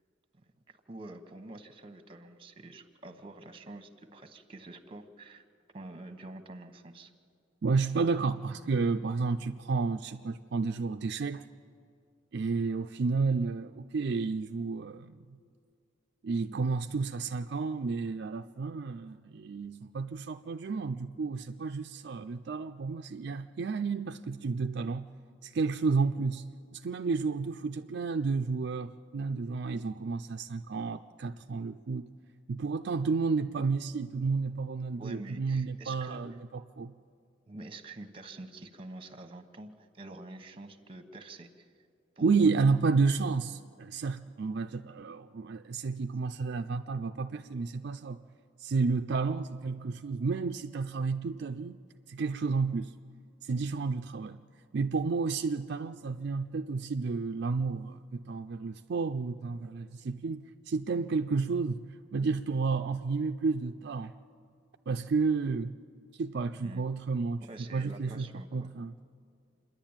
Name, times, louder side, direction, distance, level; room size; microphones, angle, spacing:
voice 1, 0.3-5.4 5.7-7.1 35.0-36.2 37.5-41.7 42.2-42.6 66.6-66.9 67.5-68.7, right 2 dB, 30° right, 1.1 m, -47 dB
voice 2, 7.6-11.4 12.3-15.1 16.2-25.1 25.4-26.4 26.7-32.1 32.5-36.9 42.2-48.2 48.6-51.8 52.1-52.9 53.4-54.4 54.7-61.8 62.1-64.1 64.9-65.7 66.1-67.5 67.7-68.9, right 4 dB, 60° right, 0.4 m, -31 dB
27.5 x 11.0 x 8.9 m
head